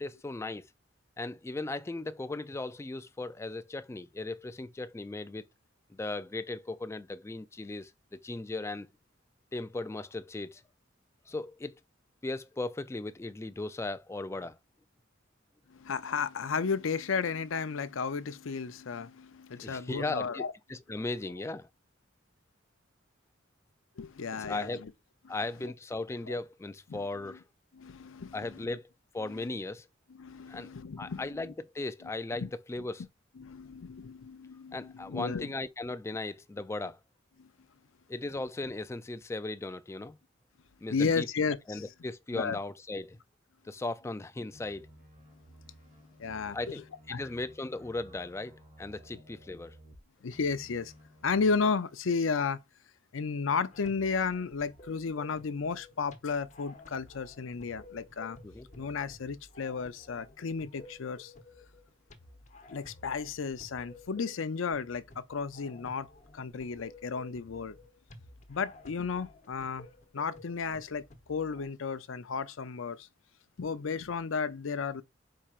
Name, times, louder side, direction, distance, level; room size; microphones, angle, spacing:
voice 1, 0.0-0.7 1.2-5.5 5.9-7.9 8.2-8.9 9.5-10.6 11.3-11.8 12.2-14.6 19.6-21.7 24.5-24.9 25.3-27.4 28.3-29.9 30.5-30.7 31.0-33.0 34.7-37.0 38.1-40.2 40.8-41.3 41.7-43.2 43.6-44.9 46.5-49.8 58.4-58.7, left 2 dB, 15° left, 0.3 m, -37 dB
voice 2, 15.7-20.5 24.0-24.9 25.3-25.4 26.9-27.4 27.7-28.7 29.2-29.6 30.1-31.5 32.0-32.5 33.4-35.5 37.4-37.5 40.9-41.9 42.3-42.6 46.2-46.8 47.1-47.3 50.2-50.9 51.2-52.6 53.1-58.4 58.8-61.3 62.7-66.1 66.3-67.8 68.5-69.9 70.1-73.1 73.6-75.0, left 5 dB, 85° left, 0.5 m, -33 dB
sound 1, 44.5-50.0 50.3-51.7, equal, 45° right, 2.6 m, -55 dB
sound 2, 53.7-71.7, left 2 dB, 40° left, 0.9 m, -53 dB
4.8 x 4.3 x 2.4 m
head